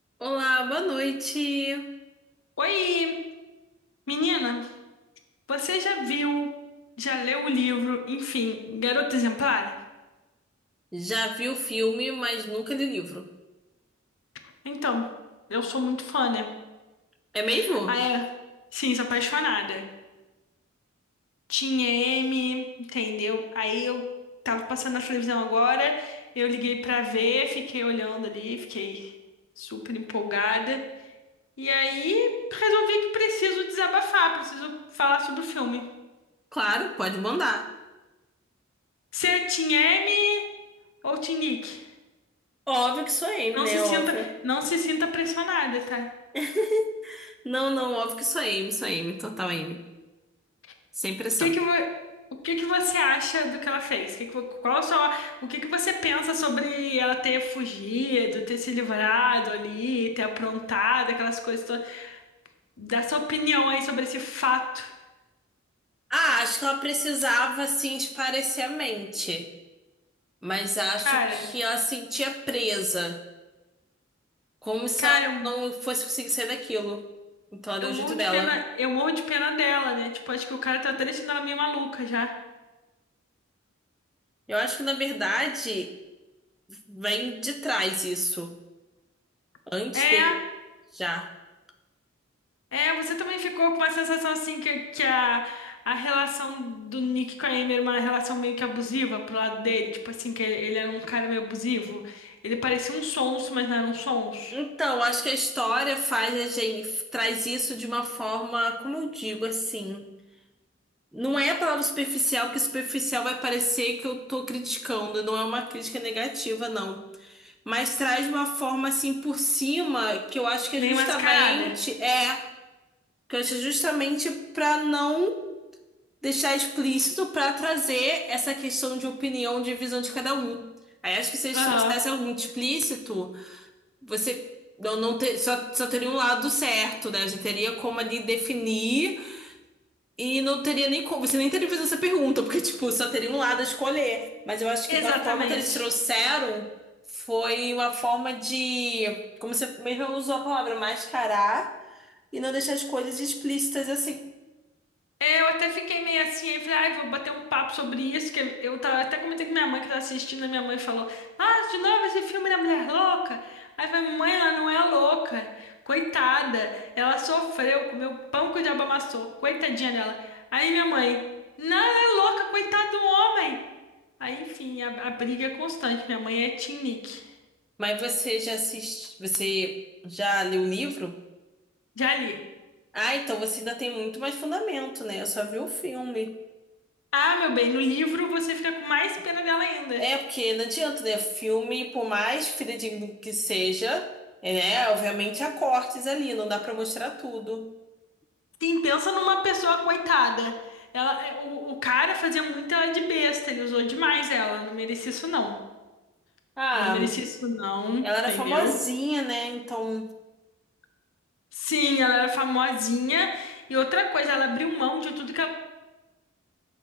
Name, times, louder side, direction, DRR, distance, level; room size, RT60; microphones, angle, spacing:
voice 1, 0.2-1.9 10.9-13.2 17.3-17.9 36.5-37.7 42.7-44.3 46.3-49.8 51.0-51.5 66.1-69.5 70.4-73.2 74.6-77.1 77.5-78.5 84.5-85.9 86.9-88.5 89.7-90.3 90.9-91.3 104.5-110.1 111.1-122.5 123.3-125.4 126.2-130.6 131.0-133.7 134.0-134.4 134.8-139.5 140.2-146.7 147.1-151.7 152.3-154.2 177.8-179.8 180.0-181.2 182.9-186.3 190.0-194.1 194.4-197.7 206.6-207.1 208.0-210.1, equal, ahead, 5 dB, 0.4 m, -28 dB
voice 2, 2.6-3.2 4.1-4.7 5.5-6.5 7.0-9.8 14.6-15.1 15.5-16.5 17.5-18.2 18.7-19.8 21.5-24.0 24.4-29.1 29.6-30.8 31.6-35.9 39.1-40.4 41.0-41.8 43.5-46.1 51.4-51.9 52.4-62.2 62.8-64.9 71.0-71.4 75.0-75.5 77.8-82.4 89.9-90.4 92.7-104.6 120.8-121.7 131.5-132.0 144.9-145.9 155.2-171.2 171.6-173.6 174.2-177.3 182.0-182.4 187.1-190.0 198.6-205.6 206.7-208.7 211.5-215.5, left 4 dB, 85° left, 7 dB, 0.7 m, -26 dB
6.4 x 3.5 x 5.8 m, 1.1 s
head